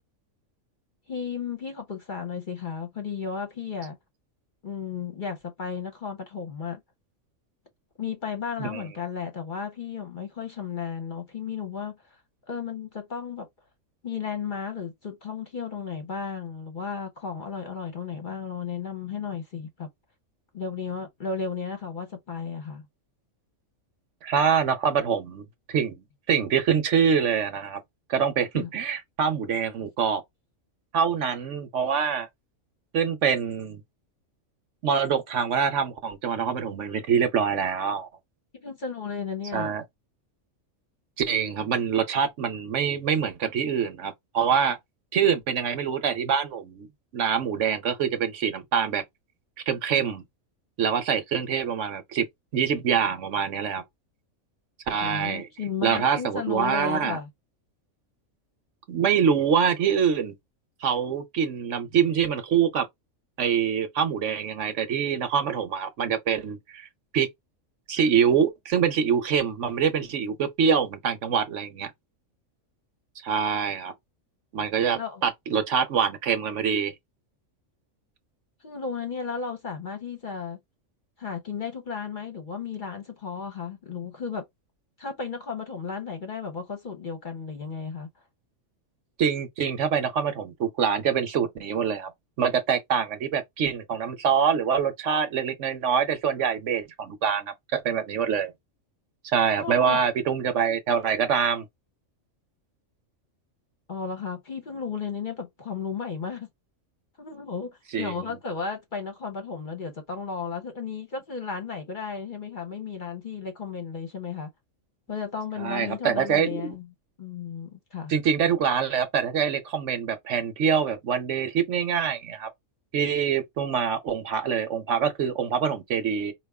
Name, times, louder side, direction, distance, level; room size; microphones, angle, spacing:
voice 1, 1.1-4.0 4.6-6.8 8.0-12.0 12.5-13.5 14.0-19.9 20.5-22.9 28.5-28.7 38.6-39.7 55.0-57.3 74.9-75.2 78.6-80.6 81.2-84.4 85.0-88.1 99.6-100.0 103.9-106.5 107.2-114.5 115.1-116.9 117.2-118.1, left 6 dB, 45° left, 0.8 m, -34 dB
voice 2, 24.2-27.8 28.1-30.2 30.9-32.3 32.9-33.8 34.8-38.1 39.5-39.8 41.2-44.8 45.1-46.9 47.1-49.0 49.7-50.2 50.8-52.3 52.5-53.8 54.9-55.5 55.8-57.2 58.9-60.3 60.8-62.9 63.4-66.9 67.1-67.3 67.9-71.9 73.2-73.9 74.5-76.9 89.2-92.1 92.4-98.5 99.2-101.7 107.9-108.4 115.6-116.7 118.1-122.5 122.9-126.3, right 7 dB, 65° right, 1.1 m, -25 dB
4.6 x 2.4 x 3.3 m
omnidirectional pair, 1.4 m